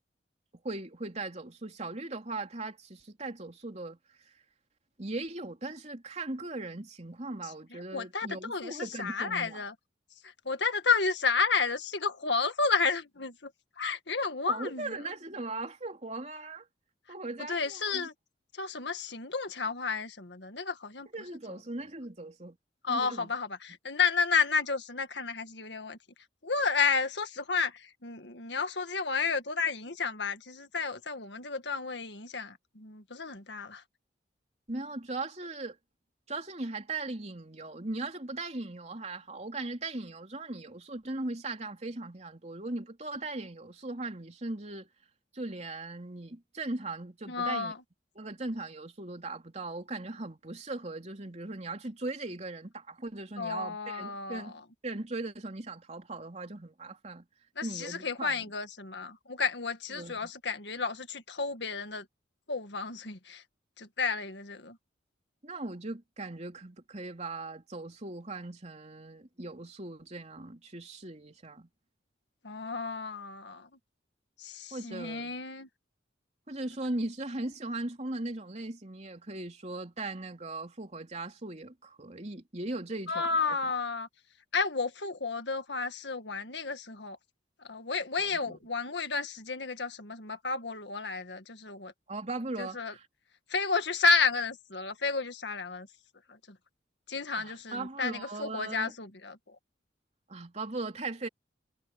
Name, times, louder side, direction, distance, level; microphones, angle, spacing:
voice 1, 0.6-4.0 4.2-4.3 5.0-9.6 14.5-16.7 17.1-18.1 21.1-22.6 22.9-23.3 34.7-35.8 36.3-44.9 45.3-47.7 48.2-54.6 54.8-57.3 57.6-58.5 59.9-60.3 65.4-71.7 74.7-75.4 76.5-83.7 88.2-88.6 92.1-93.1 97.4-98.9 100.3-101.3, right 2 dB, 35° right, 3.3 m, -39 dB
voice 2, 7.9-9.7 10.5-13.5 13.8-15.0 17.5-18.1 18.5-21.1 22.8-26.0 26.4-33.8 47.3-47.8 53.4-54.5 57.6-62.1 62.5-63.4 63.8-64.8 72.4-73.7 74.4-75.7 83.1-84.1 84.5-87.2 87.7-91.9 92.6-92.9 93.5-95.9 96.3-96.4 97.1-99.4, left 4 dB, 70° left, 1.8 m, -31 dB
head